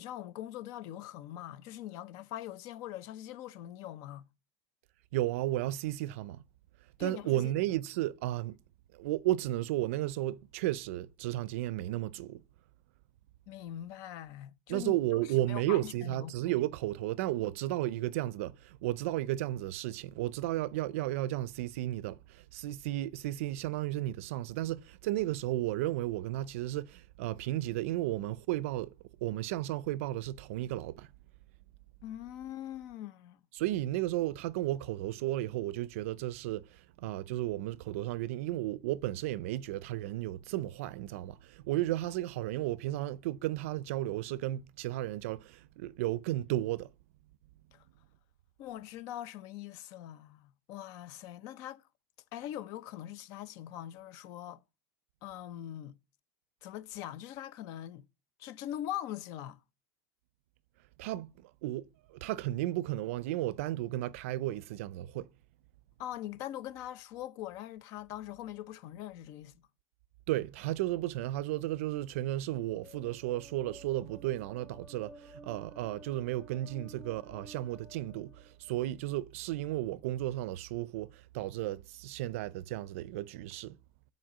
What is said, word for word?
像我们工作都要留痕嘛，就是你要给他发邮件或者消息记录什么，你有吗？有啊，我要 C C 他嘛。对，但你要 我 C C 那一他。次啊、我我只能说，我那个时候确实职场经验没那么足。明白，就那时候我你当时我没有 没有完 C 他，全留只是有个痕。口头的，但我知道一个这样子的，我知道一个这样子的事情，我知道要要要要这样 C C 你的 C C C C，相当于是你的上司，但是在那个时候，我认为我跟他其实是呃平级的，因为我们汇报，我们向上汇报的是同一个老板。嗯，所以那个时候他跟我口头说了以后，我就觉得这是啊、呃就是我们口头上约定，因为我我本身也没觉得他人有这么坏，你知道吗？我就觉得他是一个好人，因为我平常就跟他的交流是跟其他人交流更多的。我知道什么意思了。哇塞，那他，哎，他有没有可能是其他情况？就是说，嗯，怎么讲？就是他可能是真的忘记了。他我他肯定不可能忘记，因为我单独跟他开过一次这样子的会。哦，你单独跟他说过，但是他当时后面就不承认，是这个意思吗？对，他就是不承认，他说这个就是全程是我负责说说了说的不对，然后呢导致了呃呃就是没有跟进这个呃项目的进度，所以就是是因为我工作上的疏忽导致了现在的这样子的一个局势。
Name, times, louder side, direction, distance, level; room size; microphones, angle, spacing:
voice 1, 0.0-4.3 7.0-7.5 13.5-14.9 15.5-16.5 32.0-33.4 47.7-47.8 48.6-51.8 52.3-54.6 55.2-56.0 56.6-58.1 58.4-59.6 66.0-69.7, left 12 dB, 50° left, 0.5 m, -42 dB
voice 2, 5.1-6.4 7.0-8.6 8.9-12.4 14.7-28.9 29.2-31.1 33.5-46.9 61.0-65.3 70.3-83.8, right 15 dB, 80° right, 0.5 m, -34 dB
sound 1, 72.1-79.0, equal, ahead, 1.3 m, -54 dB
6.4 x 4.3 x 6.0 m
supercardioid pair, 165°, 7 cm